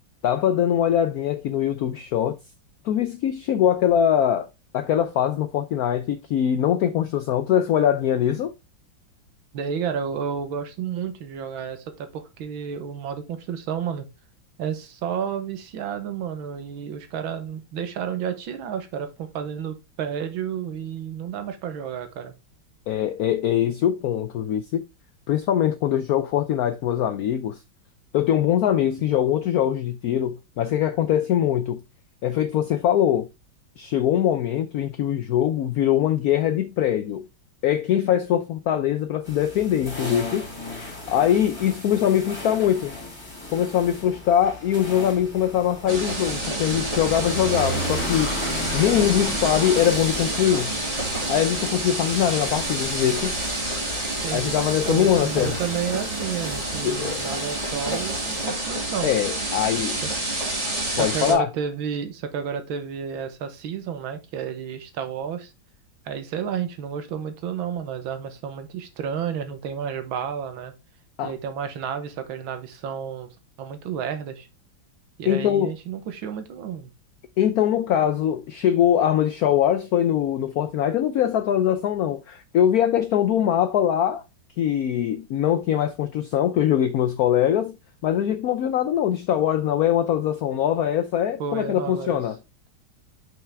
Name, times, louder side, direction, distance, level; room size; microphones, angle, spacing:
voice 1, 0.2-2.4 2.8-4.5 4.7-8.5 22.9-24.8 25.3-27.6 28.1-31.8 32.2-33.3 33.8-37.2 37.6-40.5 40.8-42.9 43.5-48.3 48.7-50.7 51.3-53.3 54.3-55.5 56.8-57.2 59.0-60.0 61.0-61.5 71.2-71.3 75.3-75.7 77.4-84.2 84.6-87.8 88.0-92.4, left 10 dB, 90° left, 0.8 m, -22 dB
voice 2, 9.5-14.1 14.6-22.3 54.2-54.6 54.9-59.1 60.0-60.1 61.0-65.5 66.1-70.7 71.2-73.3 73.6-74.5 75.2-76.9 91.4-92.2, right 7 dB, 80° right, 1.8 m, -31 dB
sound 1, 39.2-58.4, left 1 dB, 15° left, 1.9 m, -36 dB
sound 2, 45.9-61.3, right 1 dB, 20° right, 2.0 m, -28 dB
5.9 x 5.7 x 3.4 m
omnidirectional pair, 2.2 m